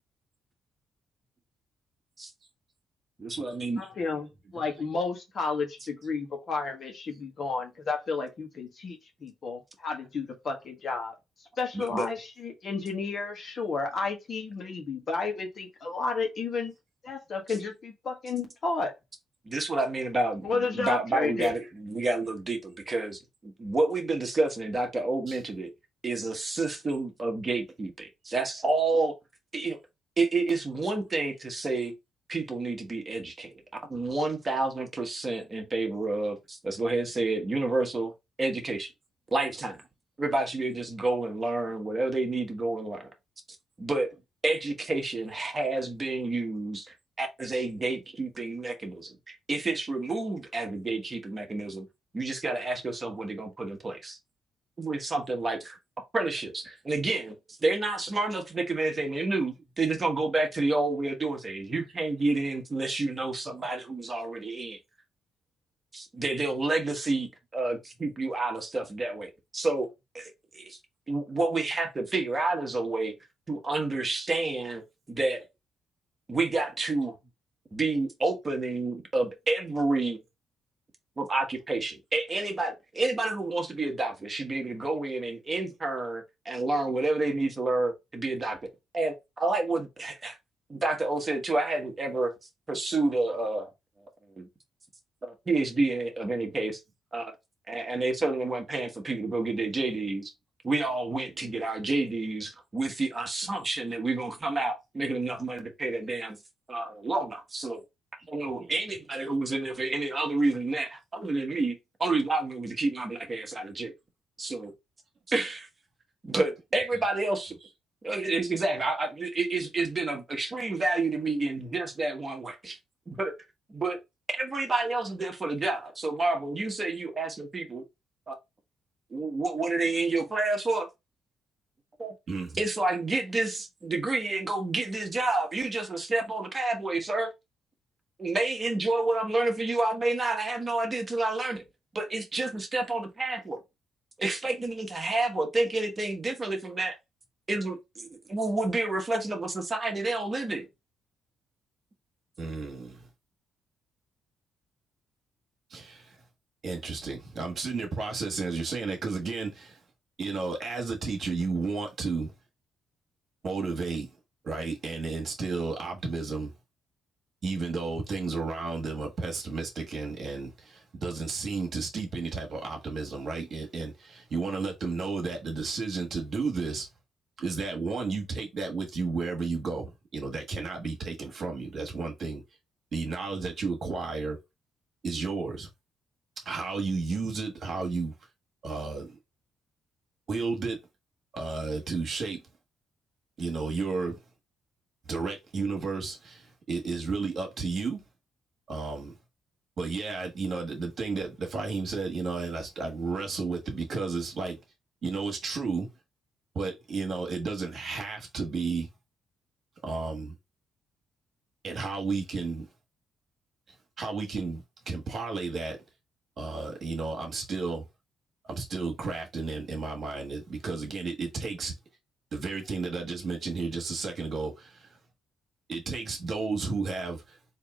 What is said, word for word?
That's what I mean. I feel like most college degree requirements should be gone because I feel like you can teach people how to do the fucking job. But, but Specialized shit, engineer, sure. I T, maybe. But I even think a lot of even that stuff can just be fucking taught. This is what I mean about What is job about, about we got training? we got a little deeper because what we've been discussing, and Doctor O mentioned it, is a system of gatekeeping. That's all. You know, it, it- it's one thing to say people need to be educated. I'm one thousand percent in favor of, let's go ahead and say it, universal education, lifetime. Everybody should be able to just go and learn whatever they need to go and learn. But education has been used as a gatekeeping mechanism. If it's removed as a gatekeeping mechanism, you just got to ask yourself what they're going to put in place with something like apprenticeships. And again, they're not smart enough to think of anything new. They're just going to go back to the old way of doing things. You can't get in unless you know somebody who's already in. They, they'll legacy uh, keep you out of stuff that way. So eh, what we have to figure out is a way to understand that we got to be opening of every from occupation. A- Anybody, anybody who wants to be a doctor should be able to go in and intern and learn whatever they need to learn to be a doctor. And I like what Doctor O said too. I hadn't ever pursued a, a, a PhD in, of any case, uh, and, and they certainly weren't paying for people to go get their J Ds. We all went to get our J Ds with the assumption that we're gonna come out making enough money to pay that damn uh, loan off. So I don't know anybody who was in there for any other reason than that, other than me. Only reason I went was to keep my black ass out of jail. So, but everybody else, uh, it's exactly. I, I, it, it's it's been of extreme value to me in just that one way. But but everybody else is there for the job. So Marv, when you say you asking people, uh, what what are they in your class for? Mm. It's like get this degree and go get this job. You just a step on the pathway, sir. May enjoy what I'm learning for you. I may not. I have no idea until I learn it. But it's just a step on the pathway. Expecting them to have or think anything differently from that is would be a reflection of a society they don't live in. Mm. Interesting. I'm sitting there processing as you're saying that because again, you know, as a teacher, you want to motivate, right, and instill optimism, even though things around them are pessimistic and and doesn't seem to steep any type of optimism, right? And, and you want to let them know that the decision to do this is that one, you take that with you wherever you go. You know, that cannot be taken from you. That's one thing. The knowledge that you acquire is yours. How you use it, how you uh, wield it uh, to shape, you know, your direct universe, it is really up to you. Um, but yeah, you know, the, the thing that, that Fahim said, you know, and I, I wrestle with it because it's like, you know, it's true, but, you know, it doesn't have to be, um, and how we can, how we can, can parlay that, uh, you know, I'm still, I'm still crafting in, in my mind it, because again, it, it takes the very thing that I just mentioned here just a second ago. It takes those who have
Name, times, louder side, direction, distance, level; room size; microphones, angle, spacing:
voice 1, 3.2-3.8 11.7-12.1 19.5-25.7 26.0-29.1 29.5-29.8 30.2-31.9 32.3-33.5 33.9-38.1 38.4-38.9 39.3-39.8 40.2-43.1 43.8-44.1 44.4-51.8 52.1-54.2 54.8-55.8 56.1-57.4 57.6-64.8 65.9-67.3 67.5-69.9 70.1-70.8 71.1-73.1 73.5-74.8 75.1-75.4 76.3-77.1 77.7-80.2 81.2-88.6 88.9-90.4 90.7-92.3 92.7-93.7 94.4-94.5 95.2-96.8 97.1-97.3 97.7-100.3 100.6-106.4 106.7-107.8 108.3-111.7 112.0-113.9 114.4-114.7 115.3-115.7 116.2-117.5 118.0-122.8 123.1-123.3 123.7-124.0 124.3-127.8 128.3-128.4 129.1-130.9 132.0-132.1 132.6-137.3 138.2-141.6 141.9-143.6 144.2-147.0 147.5-150.6, right 2 dB, 30° right, 1.2 m, -29 dB
voice 2, 4.5-11.1 11.6-16.7 17.1-18.9 20.4-21.5, left 4 dB, 50° left, 1.3 m, -32 dB
voice 3, 132.3-132.6 152.4-153.1 155.7-156.2 156.6-159.8 160.2-162.3 163.4-164.1 164.4-166.5 167.4-176.9 177.4-182.4 182.9-184.4 185.0-185.7 186.4-188.1 188.6-189.2 190.3-190.8 191.3-192.4 193.4-194.2 195.0-198.0 198.7-199.2 199.8-204.6 205.0-205.9 206.5-208.9 209.8-210.3 211.6-212.7 214.0-215.8 216.4-217.9 218.5-221.7 222.3-225.0 225.7-227.4, right 4 dB, 50° right, 1.4 m, -32 dB
3.5 x 2.9 x 3.5 m
cardioid pair, 90°, 0 cm